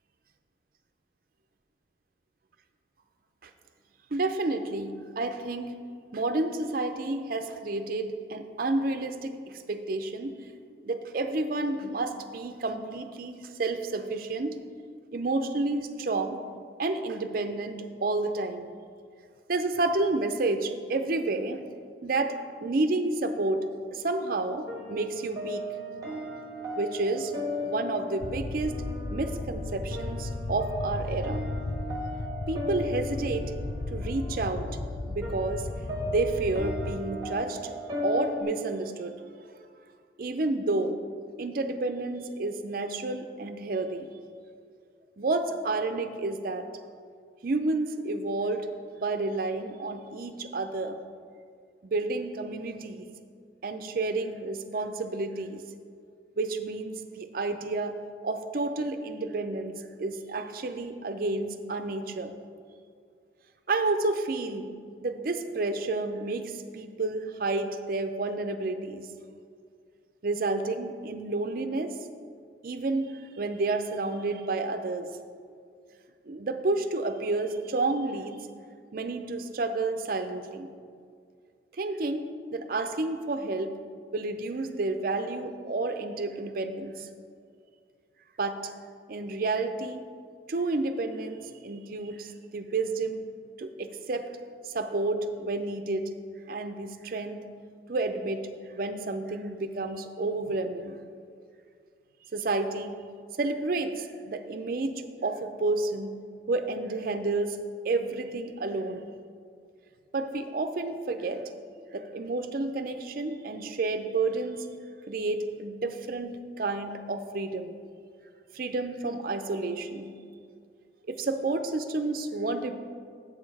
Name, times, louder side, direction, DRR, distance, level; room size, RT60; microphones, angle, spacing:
voice 1, 4.1-5.8 6.1-10.4 10.8-14.6 15.1-16.4 16.8-18.7 19.5-21.6 22.0-23.6 23.9-25.6 26.8-27.3 27.6-28.8 29.1-31.4 32.5-33.5 33.9-34.7 35.1-35.6 36.0-37.7 38.0-39.1 40.2-41.0 41.4-44.1 45.2-46.7 47.4-48.7 49.0-51.0 51.8-53.1 53.6-55.6 56.4-57.9 58.2-62.3 63.7-64.7 65.0-69.1 70.2-71.9 72.6-75.1 76.3-78.4 78.9-80.7 81.8-82.3 82.5-83.7 84.1-87.1 88.4-88.8 89.1-90.0 90.5-93.2 93.6-94.3 94.6-96.1 96.5-97.4 97.9-98.4 98.7-101.0 102.3-103.0 103.4-106.1 106.5-107.6 107.8-109.0 110.1-111.4 111.9-114.7 115.1-117.7 118.5-120.1 121.1-122.7, right 2 dB, 50° right, 7 dB, 0.5 m, -30 dB
sound 1, 24.0-38.4, left 1 dB, 20° right, 1.3 m, -37 dB
sound 2, 28.2-37.0, left 2 dB, 25° left, 0.3 m, -35 dB
7.7 x 6.5 x 4.7 m, 2.2 s
head